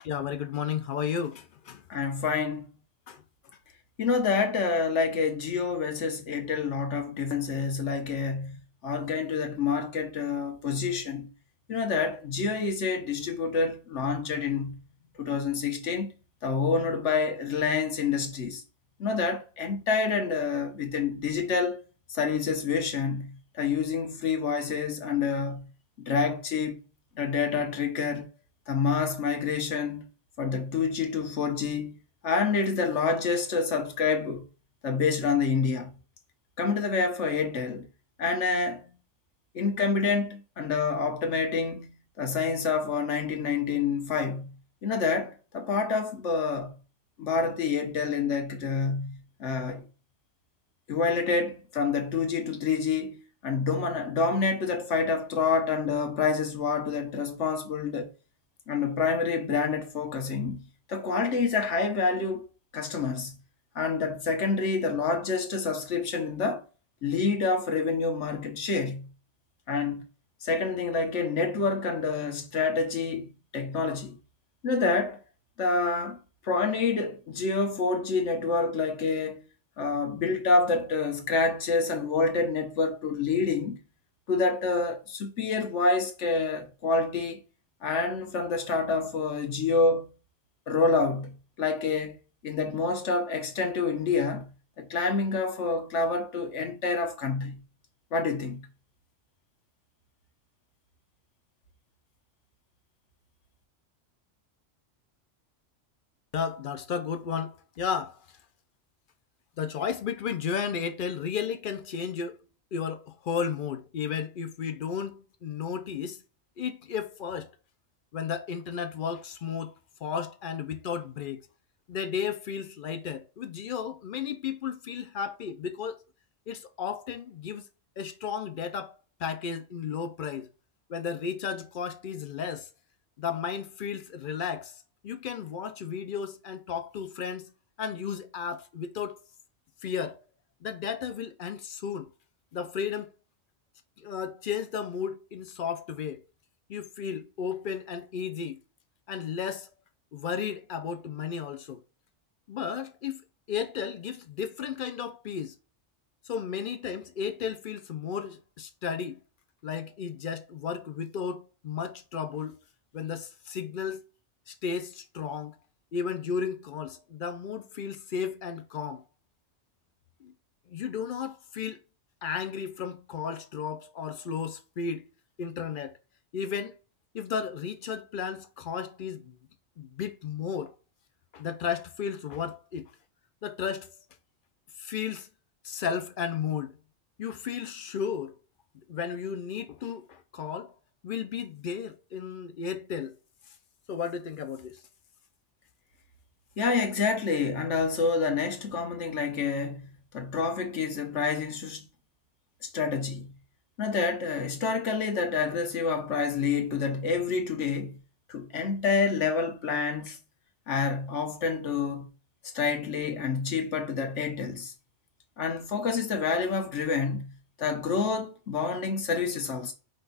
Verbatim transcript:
Yeah, very good morning. How are you? I'm fine. You know that uh, like a Geo versus Airtel, lot of differences like a are going to that market uh, position. You know that Geo is a distributor launched in two thousand sixteen, the owned by Reliance Industries. You know that entire and uh, within digital services version, the using free voices and uh, drag chip, the data trigger, the mass migration for the two G to four G, and it is the largest uh, subscribe the based on the India. Come to the way of uh, Airtel and uh, incompetent and uh, optimating the science of uh, nineteen ninety-five. You know that the part of uh, Bharati Airtel in the uh, uh, evaluated from the two G to three G and domin- dominate to that fight of thought and uh, prices war to that responsible and the primary branded focusing. The quality is a high value customers and that secondary the largest subscription in the lead of revenue market share. And second thing like a network and uh, strategy technology. You know that the pioneered Geo four G network like a uh, built up that uh, scratches and vaulted network to leading to that uh, superior voice ca- quality and from the start of uh, Geo rollout like a in that most of extent to India the climbing of uh, clover to entire of country. What do you think? Yeah, that's the good one. Yeah, the choice between Jio and Airtel really can change your, your whole mood, even if we don't notice it at first. When the internet works smooth, fast, and without breaks, the day feels lighter. With Jio, many people feel happy because it often gives a strong data package in low price. When the recharge cost is less, the mind feels relaxed. You can watch videos and talk to friends and use apps without fear. The data will end soon. The freedom uh, change the mood in soft way. You feel open and easy and less worried about money also. But if Airtel gives different kind of peace, so many times Airtel feels more steady, like it just work without much trouble when the signal stays strong. Even during calls, the mood feels safe and calm. You do not feel angry from calls drops or slow speed internet even if the recharge plans cost is bit more. The trust feels worth it. The trust f- feels self and mood. You feel sure when you need to call will be there in Airtel. So what do you think about this? Yeah, exactly. And also the next common thing like uh, the traffic is a pricing s- strategy. Now that uh, historically that aggressive of price lead to that every today to entire level plans are often to slightly and cheaper to the Airtels. And focus is the value of driven the growth bonding services also.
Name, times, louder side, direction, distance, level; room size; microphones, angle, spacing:
voice 1, 0.0-1.8 3.1-3.2 106.3-108.2 109.6-112.4 112.7-116.2 116.6-117.5 118.1-119.7 120.0-121.4 121.9-126.0 126.5-127.6 128.0-130.5 130.9-132.7 133.2-137.5 137.8-139.2 139.8-140.2 140.6-142.1 142.5-143.1 144.0-146.2 146.7-148.6 149.1-149.7 150.1-151.8 152.5-155.6 156.2-159.2 159.6-162.6 162.9-164.0 164.5-165.6 165.9-169.0 170.2-170.3 170.7-171.8 172.2-175.0 175.4-175.9 176.3-176.8 177.1-179.3 179.8-180.7 181.3-182.9 183.4-183.9 184.8-185.3 185.6-186.7 187.2-188.4 188.9-190.7 191.0-193.1 193.9-194.8, left 7 dB, 60° left, 0.6 m, -33 dB
voice 2, 1.9-2.7 4.0-8.6 8.8-11.3 11.7-14.8 15.2-16.1 16.4-18.6 19.0-21.8 22.1-25.6 26.0-26.8 27.1-28.3 28.7-30.1 30.4-32.0 32.2-34.4 34.8-35.9 36.6-37.9 38.2-38.8 39.5-44.6 44.8-46.7 47.2-49.9 50.9-58.1 58.7-62.4 62.7-63.3 63.7-66.6 67.0-69.1 69.7-70.0 70.4-74.2 74.6-75.2 75.6-79.4 79.8-83.8 84.3-87.4 87.8-90.1 90.7-92.2 92.4-94.5 94.8-97.6 98.1-98.6 196.6-199.9 200.1-201.8 202.6-203.3 203.8-208.0 208.3-210.2 210.7-212.1 212.5-214.7 215.4-219.7, left 4 dB, 80° left, 1.2 m, -28 dB
5.1 x 2.3 x 3.9 m
omnidirectional pair, 1.2 m